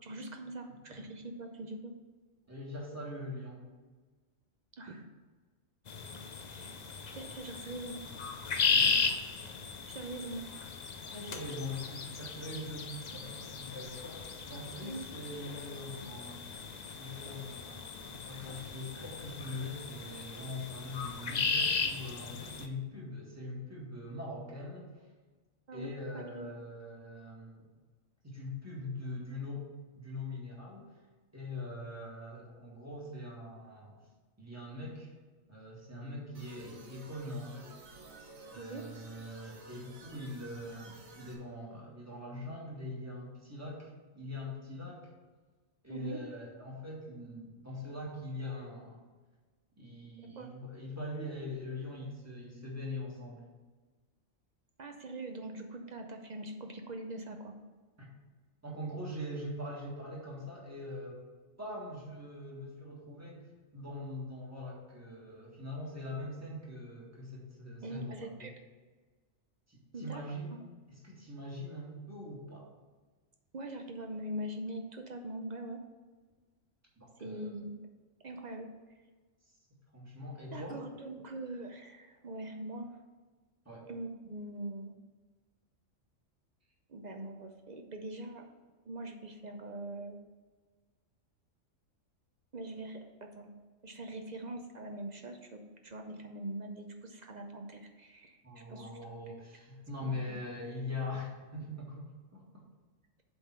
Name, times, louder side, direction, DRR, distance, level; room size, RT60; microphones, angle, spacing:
voice 1, 0.0-1.9 4.8-5.1 6.5-6.8 7.2-8.0 9.9-10.4 14.8-15.0 25.7-25.9 26.1-26.4 38.6-38.8 45.9-46.2 50.2-50.5 54.8-57.5 67.8-68.5 69.9-70.2 70.5-70.6 73.5-75.8 77.2-77.7 78.2-78.7 80.5-83.0 83.9-85.0 86.9-88.4 88.9-90.2 92.5-93.5 93.8-98.4 98.7-98.9 100.0-100.4, right 1 dB, 45° right, 4 dB, 0.6 m, -42 dB
voice 2, 2.5-3.6 8.7-9.0 11.1-16.6 16.9-24.9 25.7-27.7 28.2-30.9 31.3-34.0 34.4-35.1 35.5-37.8 38.5-45.1 45.8-49.0 49.8-53.4 58.0-58.1 58.6-61.2 61.6-63.4 63.7-68.2 69.7-70.5 70.9-72.7 77.0-77.4 79.9-80.8 83.7-83.9 98.4-102.4, left 1 dB, 10° right, -5 dB, 2.0 m, -42 dB
sound 1, 5.9-22.7, left 5 dB, 50° left, 0.5 m, -36 dB
sound 2, 36.3-41.3, right 2 dB, 85° right, 1.6 m, -53 dB
7.8 x 3.9 x 6.0 m, 1.3 s
omnidirectional pair, 1.4 m